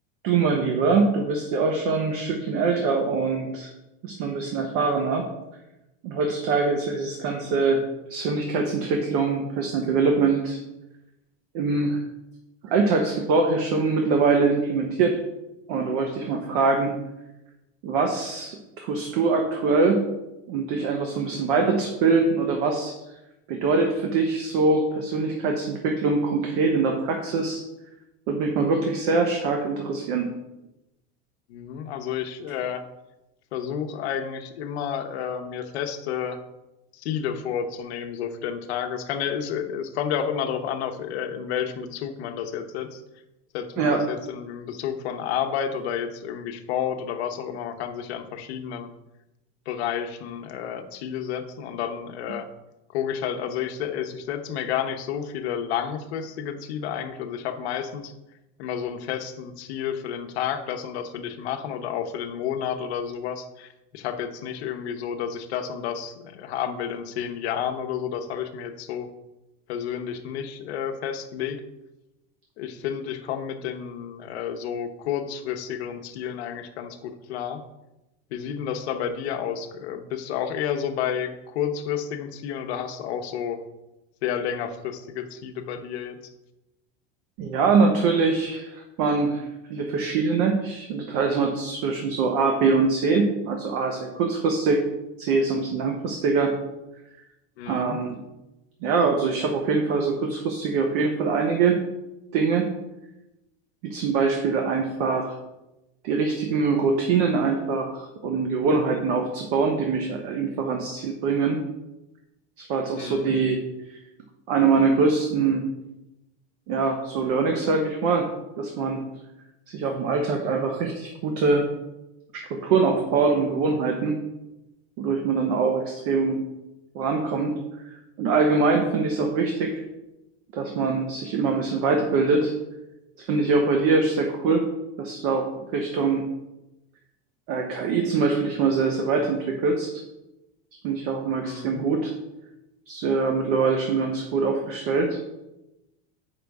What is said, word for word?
Du, mein Lieber, du bist ja auch schon ein Stückchen älter und bist noch ein bisschen erfahrener. Und heutzutage ist ja dieses ganze Persönlichkeitsentwicklung, Personal Development im Alltagsgebrauch ja schon mittlerweile implementiert. Und da wollte ich dich mal fragen, was tust du aktuell, um dich einfach so ein bisschen weiterzubilden oder was bedeutet für dich so Persönlichkeitsentwicklung konkret in der Praxis? Würde mich mal wirklich sehr stark interessieren. Mhm, Also ich äh, versuche eigentlich immer äh, mir feste Ziele vorzunehmen, so für den Tag. Es kann ja, es, es kommt ja auch immer darauf an, auf äh, in welchem Bezug man das jetzt setzt. Setzt man das Ja, jetzt in, in Bezug von Arbeit oder jetzt irgendwie Sport oder was auch immer. Man kann sich ja an verschiedenen Bereichen äh, Ziele setzen und dann äh, gucke ich halt, also ich, se- ich setze mir gar nicht so viele langfristige Ziele eigentlich. Also ich habe meistens immer so einen festen Ziel für den Tag, das und das will ich machen oder auch für den Monat oder sowas. Ich habe jetzt nicht irgendwie so, dass ich das und das äh, haben will in zehn Jahren oder so. Das habe ich mir jetzt so persönlich nicht äh, festgelegt. Ich finde, ich komme mit den äh, so kurzfristigeren Zielen eigentlich ganz gut klar. Wie sieht denn das da bei dir aus? Äh, Bist du auch eher so bei kurzfristigen Zielen oder hast du auch so sehr längerfristige Ziele bei dir jetzt? ja, natürlich waren viele verschiedene. Ich unterteile es mal zwischen so A, B und C. Also A ist sehr kurzfristig, C ist ein bisschen langfristiger. Mhm. Ähm, ja, also ich habe auf jeden Fall so kurzfristige, auf jeden Fall einige Dinge, wie zum Beispiel einfach die richtigen Routinen einfach und Gewohnheiten aufzubauen, die mich einfach ans Ziel bringen. Das war jetzt auch so Mhm. die, eine meiner größten, ja, so Learnings, sage ich mal, dass man sich auch im Alltag einfach richtig gute Strukturen aufbaut und Gewohnheiten, wodurch man dann auch extrem vorankommt. Und allgemein finde ich es auch wichtig, dass man sich immer ein bisschen weiterbildet. Das finde ich auch bei dir sehr cool, dass du da auch Richtung äh, K I zum Beispiel dich mal sehr, sehr weiterentwickelst. Das finde ich auch immer extrem Mhm. gut. Bist du ja mittlerweile schon ganz gut aufgestellt.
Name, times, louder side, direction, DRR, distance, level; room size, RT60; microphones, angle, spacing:
voice 1, 0.2-3.7 4.0-5.3 6.0-10.6 11.5-12.0 12.6-15.2 15.7-16.9 17.8-20.0 20.5-23.0 23.5-27.6 28.3-30.3 43.8-44.0 87.4-94.8 95.2-96.5 97.7-98.2 98.8-101.8 102.3-102.7 103.8-105.3 106.0-111.6 112.6-113.6 113.9-114.0 114.5-115.7 116.7-118.3 118.6-119.0 119.7-121.7 122.3-124.2 125.0-126.4 126.9-127.5 128.2-129.8 130.5-132.5 133.2-134.7 135.0-135.5 135.7-136.2 137.5-140.0 140.8-142.1 142.9-145.2, right 4 dB, 50° right, 3 dB, 0.9 m, -23 dB
voice 2, 31.5-32.8 33.5-36.4 36.9-43.0 43.5-48.9 49.7-52.5 52.9-58.1 58.6-69.1 69.7-71.6 72.6-77.6 78.3-83.6 84.2-86.2 97.6-98.0 112.9-113.3 141.4-141.8, left 8 dB, 90° left, 5 dB, 0.9 m, -30 dB
7.8 x 5.8 x 3.5 m, 0.97 s
supercardioid pair, 165°, 31 cm